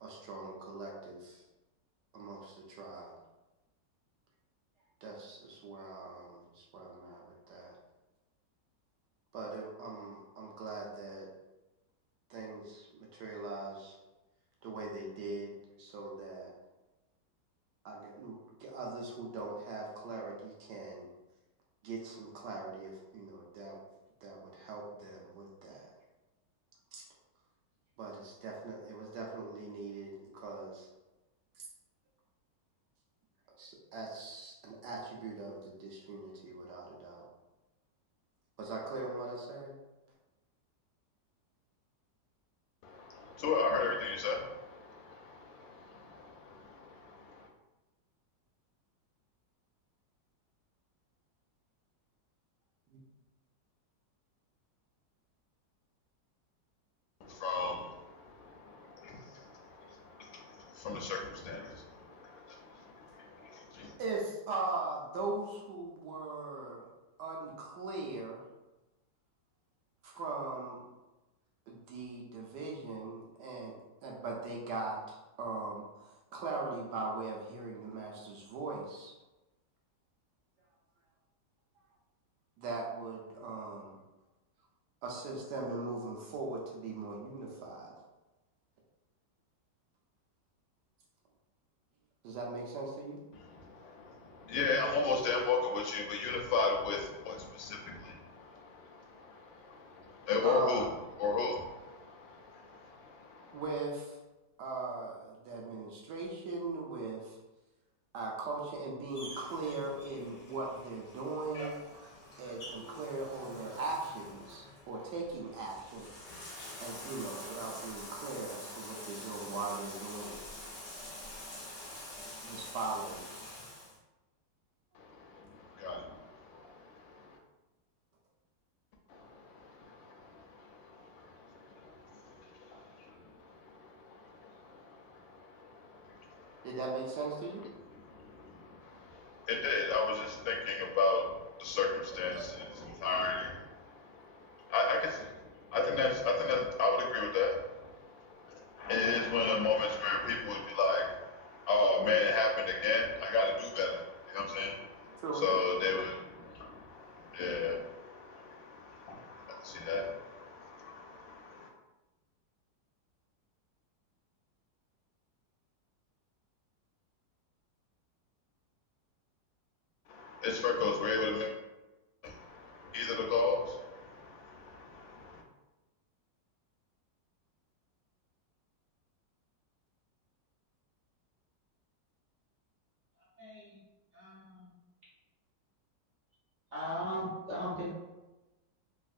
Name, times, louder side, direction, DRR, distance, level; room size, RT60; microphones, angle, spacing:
voice 1, 0.0-1.4 2.1-3.1 5.0-7.8 9.3-11.3 12.3-12.9 13.1-14.0 14.6-15.5 15.8-16.5 17.8-21.1 21.8-23.8 24.2-25.9 26.9-27.0 28.0-30.9 31.6-31.7 33.6-37.2 38.6-39.8 52.9-53.0 64.0-66.9 67.2-68.4 70.0-70.8 71.7-73.7 74.0-79.1 82.6-83.9 85.0-87.9 92.2-93.2 100.4-100.8 103.5-104.2 104.6-107.4 108.1-111.8 112.4-116.1 116.8-120.4 122.4-123.3 132.7-132.8 136.6-137.6 142.3-142.9 148.8-149.2 154.7-154.9 155.2-155.4, right 3 dB, 75° right, -2 dB, 1.1 m, -40 dB
voice 2, 42.8-47.5 57.2-63.9 93.5-100.9 101.2-103.6 124.9-127.4 129.1-133.1 133.4-136.7 138.0-161.7 170.1-171.5 172.2-175.4, left 4 dB, 85° left, 2 dB, 1.3 m, -35 dB
Bathtub (filling or washing), 109.1-124.0, left 1 dB, 55° left, 0.5 m, -47 dB
voice 3, 183.4-183.8 184.1-184.7 186.7-187.9, equal, 50° right, -8 dB, 0.9 m, -38 dB
3.4 x 2.4 x 2.4 m, 1.1 s
omnidirectional pair, 2.0 m